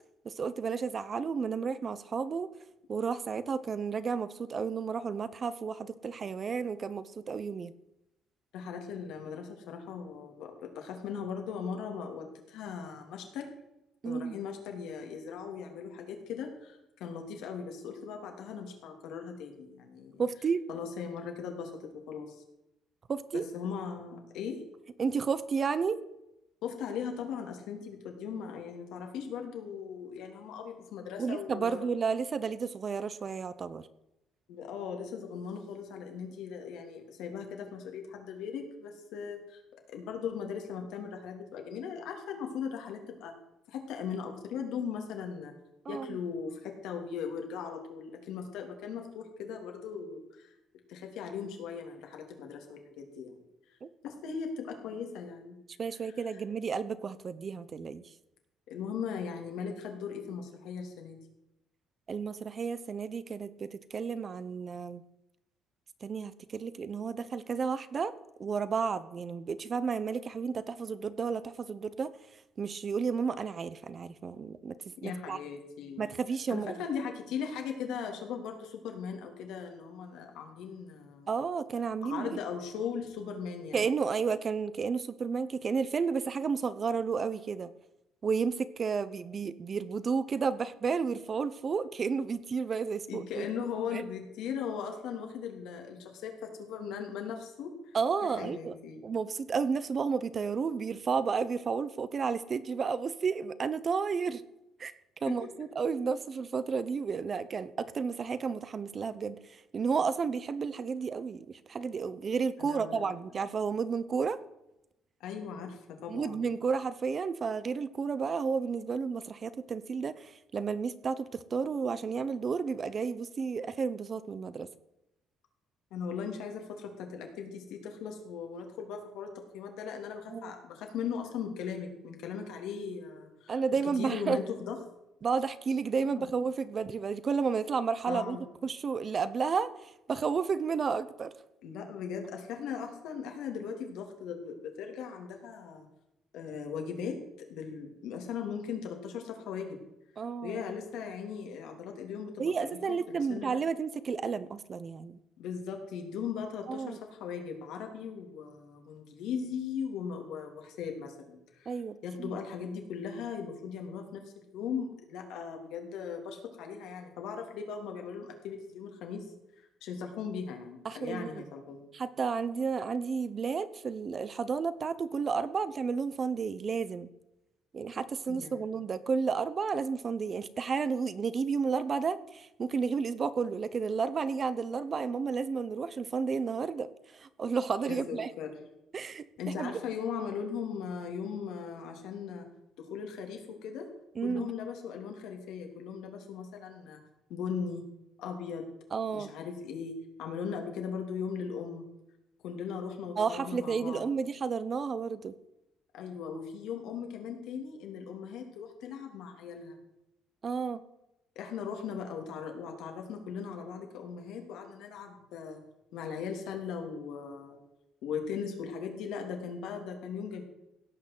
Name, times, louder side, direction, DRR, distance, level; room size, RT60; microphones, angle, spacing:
voice 1, 0.2-2.5 2.9-7.7 14.0-14.4 20.2-20.6 23.1-23.5 25.0-26.0 31.2-33.9 45.8-46.2 53.8-53.9 55.8-58.0 62.1-65.0 66.0-68.1 68.4-72.1 72.6-74.8 75.0-75.4 76.0-76.8 81.3-82.4 83.7-87.7 88.2-93.4 93.9-94.0 97.9-104.4 104.8-104.9 105.2-114.4 116.1-124.7 130.3-130.5 133.5-134.4 135.2-138.4 138.6-141.3 150.2-150.6 152.4-155.2 156.7-157.0 161.7-162.4 170.8-171.4 171.9-177.1 177.7-186.9 187.1-188.3 188.9-189.7 194.2-194.5 198.9-199.3 203.2-205.3 210.4-210.8, right 5 dB, 35° right, 15 dB, 0.8 m, -32 dB
voice 2, 8.5-13.5 14.0-20.2 20.7-22.4 23.3-24.6 26.6-31.9 34.5-39.6 39.9-43.3 43.7-45.5 45.9-50.5 50.9-53.4 54.0-55.6 58.7-61.2 75.0-76.1 76.5-81.3 82.0-83.9 93.1-98.0 98.4-99.0 105.3-105.5 112.6-113.0 115.2-116.4 125.9-133.5 134.0-134.8 136.0-136.3 138.1-138.4 141.6-145.9 146.3-147.2 147.5-149.8 150.4-153.6 155.4-169.3 169.8-171.9 178.3-178.5 187.9-188.5 189.4-192.5 192.8-193.9 194.2-197.0 197.3-197.8 198.2-198.7 199.1-201.8 202.4-204.1 205.9-209.8 211.3-215.6 215.9-217.6 218.0-220.4, left 6 dB, 85° left, 3 dB, 3.0 m, -39 dB
16.5 x 6.4 x 7.7 m, 0.88 s
cardioid pair, 140°, 0 cm